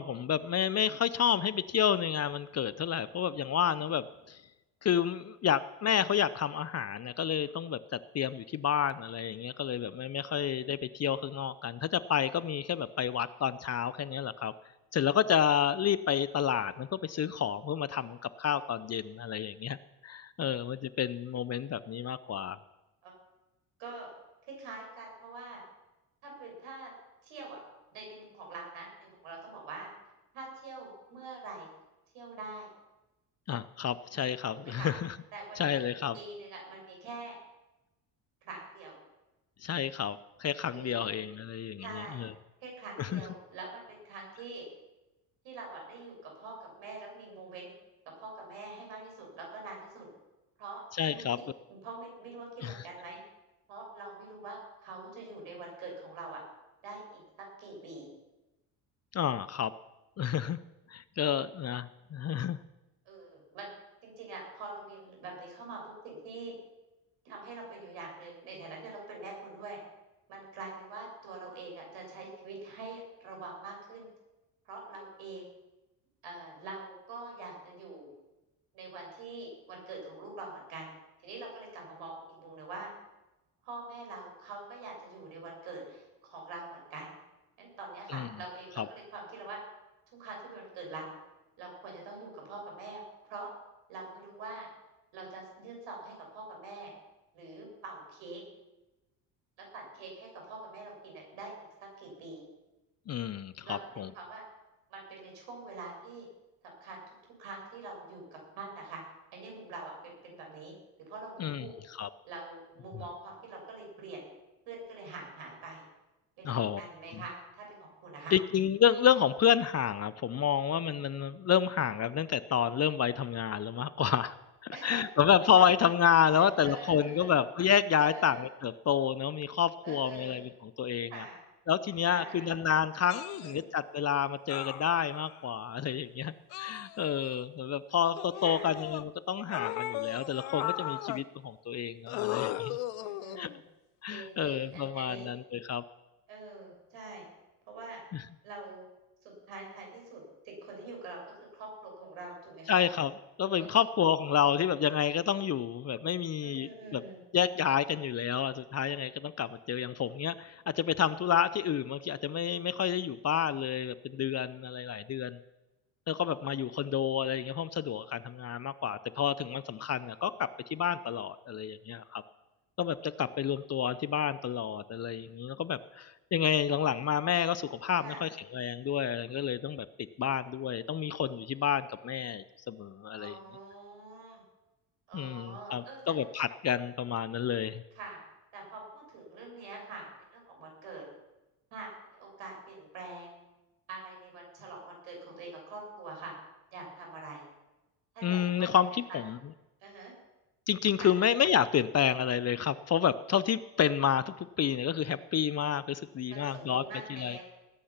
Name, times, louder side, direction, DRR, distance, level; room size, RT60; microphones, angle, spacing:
voice 1, 0.0-4.4 4.8-7.8 8.1-14.5 14.9-19.8 20.0-22.6 33.5-35.1 35.6-36.2 39.6-42.3 43.0-43.2 51.0-51.4 52.6-52.7 59.1-59.7 60.2-60.6 60.9-62.6 88.1-88.3 88.8-88.9 103.1-104.1 111.4-111.6 112.0-112.1 116.4-116.8 118.3-124.3 124.6-131.2 131.7-136.3 136.6-142.8 143.4-143.5 144.0-145.8 148.1-148.2 152.7-153.1 153.4-157.0 157.3-165.4 166.1-172.2 172.8-179.9 180.2-183.4 185.1-187.8 198.2-199.4 200.7-206.8 207.1-207.4, left 9 dB, 35° left, 17 dB, 0.6 m, -29 dB
voice 2, 23.8-24.1 24.5-25.6 26.2-26.9 27.2-27.6 27.9-29.9 30.3-31.7 32.1-32.7 34.5-34.9 35.3-35.9 36.1-37.4 38.4-39.0 40.7-41.1 41.8-42.2 42.6-44.7 45.4-47.7 48.2-50.1 50.6-51.4 51.7-53.2 53.7-56.4 56.8-58.1 63.1-63.7 64.0-66.5 67.3-69.8 70.3-74.1 74.7-75.5 76.2-78.1 78.7-80.9 81.2-82.9 83.6-87.1 87.6-89.6 90.1-91.1 91.6-93.0 93.3-93.5 93.9-94.7 95.1-96.9 97.3-98.4 99.7-101.5 101.8-102.4 103.6-104.4 104.9-106.3 106.6-107.0 107.4-109.0 109.3-110.7 111.0-111.7 112.2-114.3 114.7-115.8 116.4-118.3 124.7-125.0 126.3-127.3 128.0-128.4 129.8-130.4 131.1-131.4 132.1-132.5 133.4-133.6 138.4-138.8 143.0-143.6 144.1-145.3 146.3-147.2 147.7-148.0 148.4-148.9 149.2-152.8 153.6-153.7 156.4-157.2 178.0-178.2 183.2-184.4 185.1-186.2 188.0-188.2 188.5-191.0 191.7-193.3 193.9-196.3 196.7-197.4 198.1-198.8 199.1-199.2 199.8-200.1 201.0-201.1 206.3-207.4, right 3 dB, 70° right, 0 dB, 7.0 m, -45 dB
sound 1, 133.1-133.5 134.5-135.4 136.5-137.4 138.2-139.0 139.5-141.2 142.1-143.6 144.7-144.9, left 17 dB, 70° left, 0.8 m, -36 dB
19.5 x 9.9 x 5.8 m, 1.0 s
hypercardioid pair, 65°, 47 cm